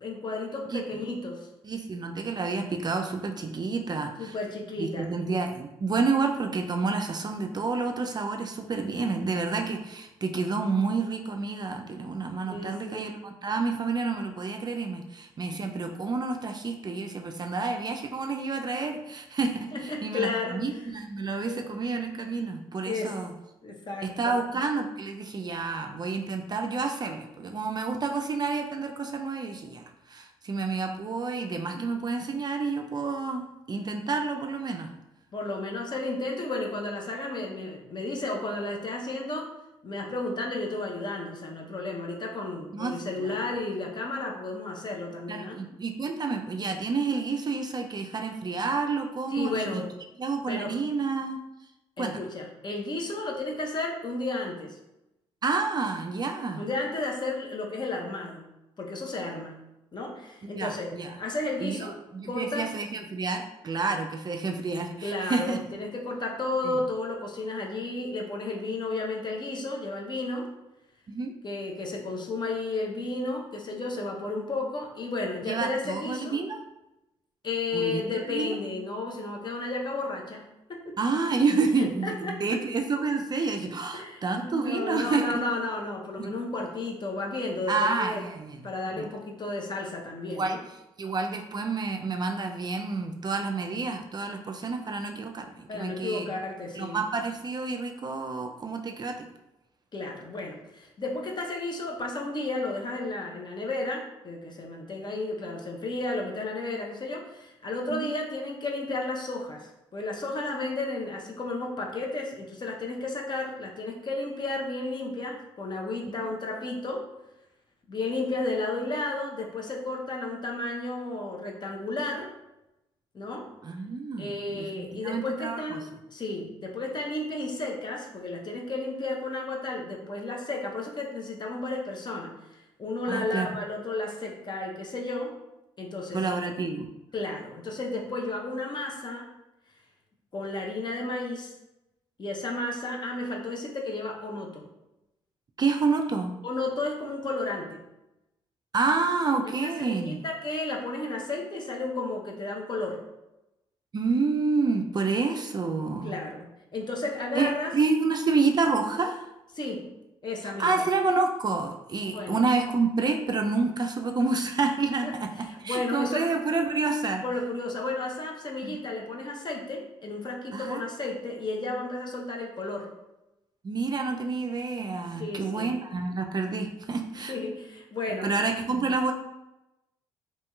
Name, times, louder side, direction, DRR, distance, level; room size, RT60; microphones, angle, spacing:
voice 1, 0.0-1.5 4.2-5.1 12.5-13.0 19.7-20.8 21.2-21.6 22.8-23.2 23.6-24.4 35.3-39.5 39.8-45.6 49.3-49.9 50.5-50.8 52.0-54.8 56.6-58.5 58.8-59.6 59.9-60.9 61.2-61.9 62.3-62.7 65.0-70.5 71.4-76.4 77.4-81.0 81.8-82.6 83.9-88.2 88.6-90.6 95.7-97.0 99.9-117.0 117.9-122.3 123.1-123.5 124.2-135.3 135.8-136.2 137.1-139.3 140.3-141.5 142.2-144.7 146.4-147.8 149.4-153.0 156.0-156.4 156.7-157.7 159.5-159.9 160.2-160.8 162.1-162.4 165.0-165.1 165.4-166.3 167.2-172.9 175.2-175.7 177.2-178.3, left 2 dB, 40° left, 1 dB, 0.7 m, -33 dB
voice 2, 1.6-4.4 4.8-23.3 24.0-34.9 42.7-43.4 45.3-49.8 50.2-51.4 52.0-52.2 55.4-56.6 60.4-61.2 61.6-65.6 66.6-66.8 71.1-71.3 75.4-76.6 77.7-78.5 81.0-85.4 86.2-86.3 87.7-88.6 88.8-89.1 90.4-90.6 91.0-96.3 96.7-99.3 107.9-108.1 116.2-116.3 123.6-125.8 133.1-133.5 136.1-136.9 145.6-146.3 148.7-150.2 153.9-156.1 157.4-159.2 160.4-167.2 168.6-168.8 170.5-170.8 173.6-177.3 178.2-179.1, right 4 dB, 35° right, 4 dB, 0.4 m, -29 dB
2.9 x 2.8 x 2.3 m, 0.94 s
hypercardioid pair, 50°, 12 cm